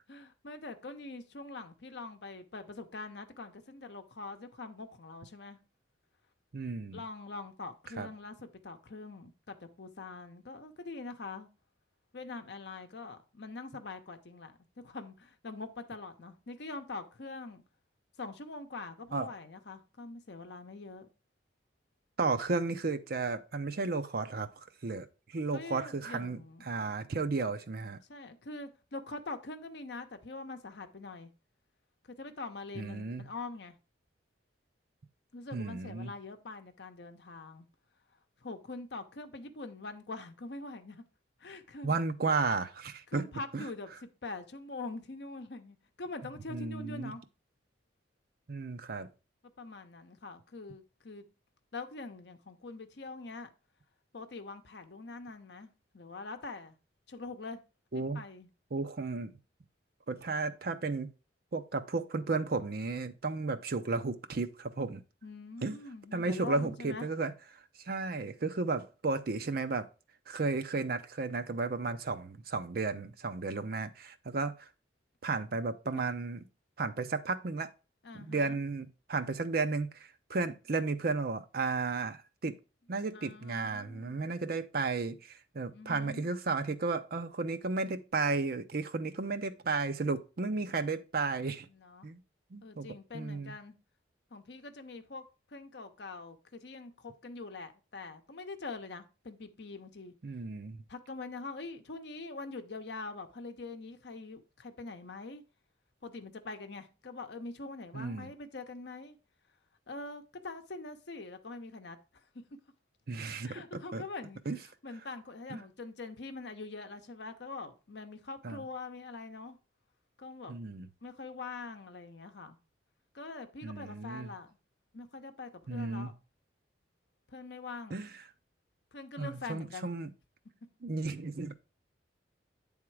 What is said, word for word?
ไม่แต่ก็มีช่วงหลังพี่ลองไปเปิดประสบการณ์นะแต่ก่อนก็ซึ่งแต่โลคอสด้วยความงกของเราใช่ไหมอืมลองลองต่อเครื่องครับล่าสุดไปต่อเครื่องกลับจากปูซานก็ก็ดีนะคะเวียดนามแอร์ไลน์ก็มันนั่งสบายกว่าจริงแหละด้วยความเรางกมาตลอดเนาะนี่ก็ยอมต่อเครื่องสองชั่วโมงกว่าก็พอ๋ออไหวนะคะก็ไม่เสียเวลาไม่เยอะต่อเครื่องนี่คือจะมันไม่ใช่โลคอสครับหรือโลก็คอสคือครั้งอย่างอ่าเที่ยวเดียวใช่ไหมฮะใช่คือเราเขาต่อเครื่องก็มีนะแต่พี่ว่ามันสาหัสไปหน่อยคือถ้าไปต่อมาเลอืมันมันอ้อมมไง รู้สึกอืว่ามันเสียเวลาเยมอะไปในการเดินทางโหคุณต่อเครื่องไปญี่ปุ่นวันกว่าก็ไม่ไหวนะคือวันกว่า คือพักอยู่แบบสิบแปดชั่วโมงที่นู่นอะไรเงี้ยก็เหมือนต้องเที่ยวอืที่นู่นด้วยเนาะมอืมครับก็ประมาณนั้นค่ะคือคือแล้วอย่างอย่างของคุณไปเที่ยวเงี้ยปกติวางแผนล่วงหน้านานไหมหรือว่าแล้วแต่ฉุกละหุกเลยโอ้รีบไปโอ้คงโอ้ถ้าถ้าเป็นพวกกับพวกเพื่อนๆผมนี้ต้องแบบฉุกละหุกทริปครับผม อืม ถ้าไม่หัวฉุกละหุกทริปร่นใช่ไหมก็คือใช่ก็คือแบบปกติใช่ไหมแบบเคยเคยนัดเคยนัดกันไว้ประมาณสองสองเดือนสองเดือนล่วงหน้าแล้วก็ผ่านไปแบบประมาณผ่านไปสักพักหนึ่งละอ่าฮะเดือนผ่านไปสักเดือนหนึ่งเพื่อนเริ่มมีเพื่อนมาบอกอ่าติดน่าจะอ๋ติดงานอไม่น่าจะได้ไปเอออือหือผ่านมาอีกสักสองอาทิตย์ก็ว่าเออคนนี้ก็ไม่ได้ไปอีกคนนี้ก็ไม่ได้ไปสรุปไม่มีใครได้ไป เนาะเออ ผมจริงเป็ก็อืมนเหมือนกันของพี่ก็จะมีพวกเพื่อนเก่าๆคือที่ยังคบกันอยู่แหละแต่ก็ไม่ได้เจอเลยนะเป็นปีๆบางทีอืมทักกันไว้ในห้องเอ้ยช่วงนี้วันหยุดยาวๆแบบฮอลิเดย์นี้ใครใครไปไหนไหมปกติมันจะไปกันไงก็บอกเออมีช่วงวันไหนอืม ว่างไหมไปเจอกันไหมเออก็นัดสินัดสิแล้วก็ไม่มีใครนัด เราก็เหมือนเหมือนต่างคนถ้าอย่างจนเจนพี่มันอายุเยอะแล้วใช่ไหมก็บอกมันมีครอบครัวอ่ามีอะไรเนาะก็แบบอืมไม่ค่อยว่างอะไรอย่างเงี้ยค่ะก็เลยพี่อืก็ไปกับแฟนล่ะมไม่ค่อยได้ไปกับอืมเพื่อนแล้วเพื่อนไม่ว่างเพื่อนก็เออเลือกแฟนช่วงเหมือนกันช่วง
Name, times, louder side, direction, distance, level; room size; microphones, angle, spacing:
voice 1, 0.1-5.6 6.9-11.5 12.1-17.6 18.2-21.1 25.5-26.7 28.1-31.3 32.2-33.7 35.3-37.7 38.4-41.0 41.4-41.9 43.1-47.2 49.6-51.2 51.7-53.5 54.1-56.7 57.1-57.6 57.9-58.5 65.2-67.1 78.0-78.6 83.1-84.5 85.7-86.3 91.7-92.1 92.6-93.7 94.3-95.2 95.5-100.1 100.9-105.4 106.0-109.2 109.9-112.0 112.3-112.4 113.4-114.6 114.8-119.6 120.2-120.6 121.0-122.6 123.1-124.6 124.9-126.1 127.3-128.0 128.9-129.9, left 3 dB, 60° left, 0.8 m, -44 dB
voice 2, 6.5-7.0 8.0-8.1 19.1-19.3 22.2-24.5 24.8-25.1 25.3-28.0 32.8-33.3 35.5-36.1 41.8-43.2 43.5-43.7 46.5-47.1 48.5-49.1 57.9-58.2 58.7-59.3 60.1-61.1 61.5-65.0 65.6-65.8 66.1-69.9 70.3-74.7 75.2-76.4 76.8-77.7 78.1-82.6 82.9-91.7 92.0-92.2 92.5-92.9 93.1-93.5 100.2-100.8 107.9-108.3 113.1-114.0 114.5-114.6 115.5-115.6 118.4-118.6 120.5-120.9 123.6-124.3 125.7-126.1 127.9-128.1 129.2-130.1 130.8-131.6, right 3 dB, 50° right, 0.6 m, -33 dB
8.7 x 3.6 x 4.6 m
head